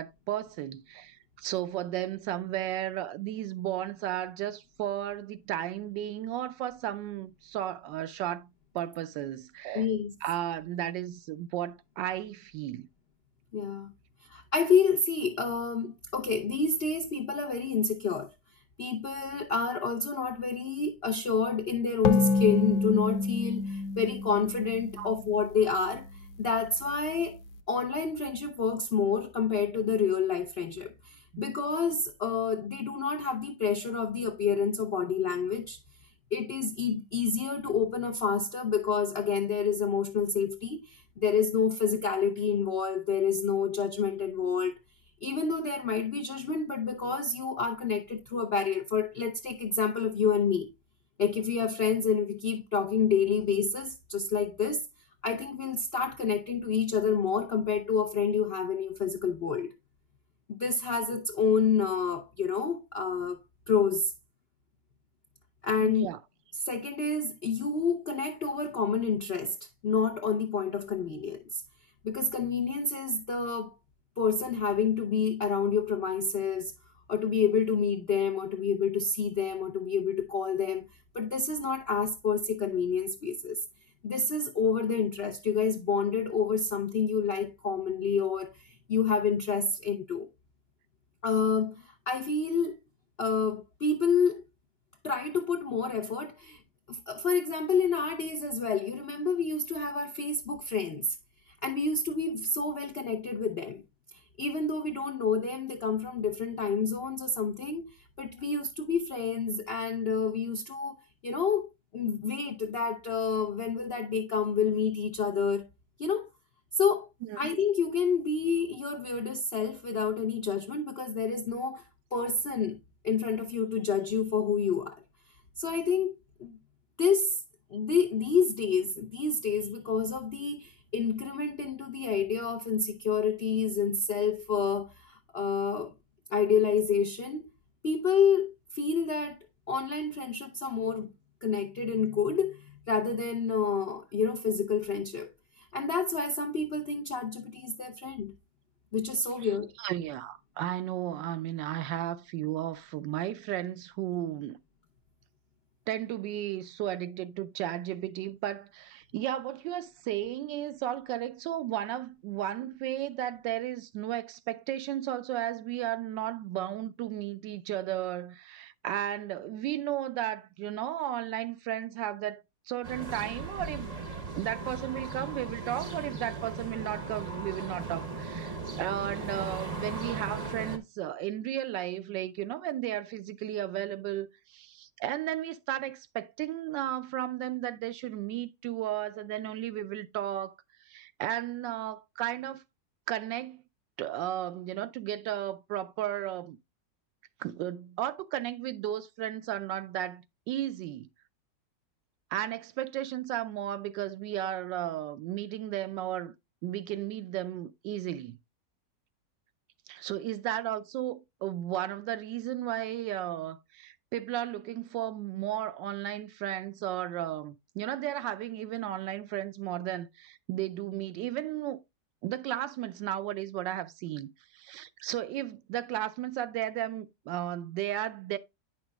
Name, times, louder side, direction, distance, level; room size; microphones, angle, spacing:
voice 1, 0.0-8.5 8.7-9.9 10.2-12.9 25.0-25.1 31.3-31.4 65.8-66.2 117.2-117.4 149.4-149.5 149.8-154.6 155.9-173.9 174.4-190.5 190.9-192.6 193.1-193.6 194.0-196.6 197.4-201.1 202.3-206.3 206.6-208.4 209.9-221.8 222.2-228.4, right 13 dB, 85° right, 1.3 m, -34 dB
voice 2, 9.7-10.1 13.5-13.9 14.3-18.3 18.8-26.1 26.4-27.4 27.7-35.8 36.3-44.7 45.2-50.7 51.2-54.8 55.2-59.7 60.5-63.4 63.7-64.1 65.6-66.1 66.6-69.6 69.8-71.6 72.0-73.7 74.2-76.7 77.1-80.9 81.1-83.6 84.0-90.3 91.2-92.8 93.2-94.4 95.0-96.6 96.9-101.1 101.5-103.8 104.4-107.9 108.2-111.0 111.2-111.7 111.9-115.7 116.0-116.3 116.8-117.1 117.4-121.8 122.1-122.8 123.0-125.0 125.6-126.1 126.4-126.5 127.0-127.4 127.7-135.9 136.3-137.5 137.8-139.4 139.7-141.1 141.4-142.6 142.9-145.3 145.7-148.3 148.9-149.7, left 5 dB, 70° left, 0.5 m, -29 dB
sound 1, 22.1-25.5, left 4 dB, 85° left, 1.4 m, -28 dB
sound 2, 172.8-180.8, right 3 dB, 35° right, 0.6 m, -37 dB
9.6 x 6.1 x 2.3 m
omnidirectional pair, 1.9 m